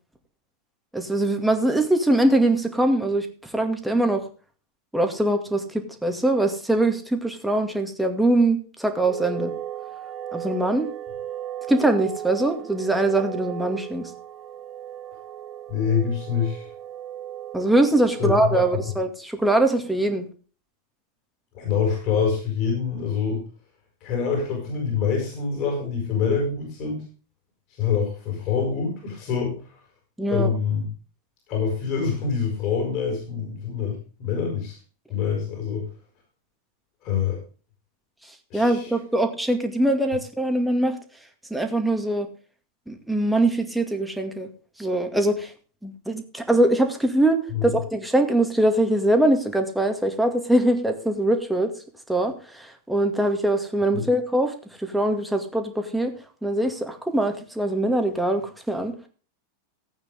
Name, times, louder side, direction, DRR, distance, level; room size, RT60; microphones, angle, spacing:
voice 1, 0.9-4.2 4.9-9.5 10.3-10.9 11.7-14.1 17.5-20.3 30.2-30.6 38.2-41.0 41.5-42.3 42.9-44.5 44.8-45.5 45.8-51.7 52.1-56.1 56.4-58.9, right 1 dB, 5° right, 5 dB, 2.2 m, -22 dB
sound 1, 9.1-18.9, right 11 dB, 30° right, 1.3 m, -36 dB
voice 2, 15.7-16.7 18.2-18.6 21.5-23.4 24.0-27.1 27.7-29.6 30.3-30.9 31.5-34.8 35.1-35.8 37.0-37.4 38.5-38.9 47.5-47.8 53.9-54.1, left 6 dB, 40° left, 0 dB, 6.0 m, -25 dB
15.5 x 8.9 x 3.8 m, 0.38 s
figure-of-eight pair, 90°, 0 cm